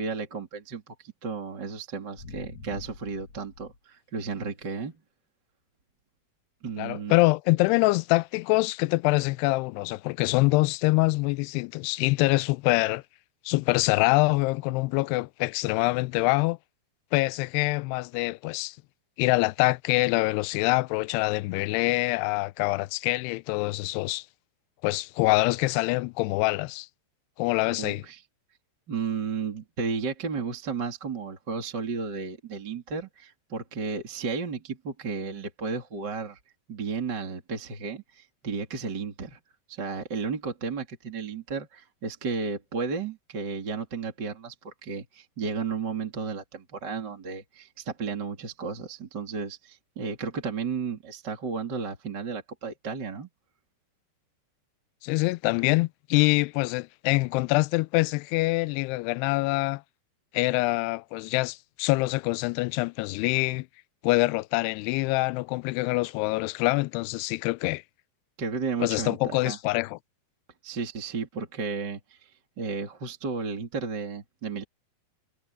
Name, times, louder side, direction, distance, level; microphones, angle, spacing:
voice 1, 0.0-4.9 6.6-7.1 27.8-28.2 28.9-36.4 36.7-39.4 39.7-53.3 68.4-69.6 70.6-74.6, right 5 dB, 30° right, 3.0 m, -33 dB
sound 1, 2.2-3.8 4.6-4.8 10.6-10.7, left 3 dB, 45° left, 3.6 m, -44 dB
voice 2, 6.8-13.0 13.5-16.6 17.1-18.8 19.2-24.3 24.8-26.9 27.4-28.0 55.0-59.8 60.3-63.7 64.0-67.8 68.8-70.0, left 23 dB, 85° left, 2.6 m, -25 dB
omnidirectional pair, 4.7 m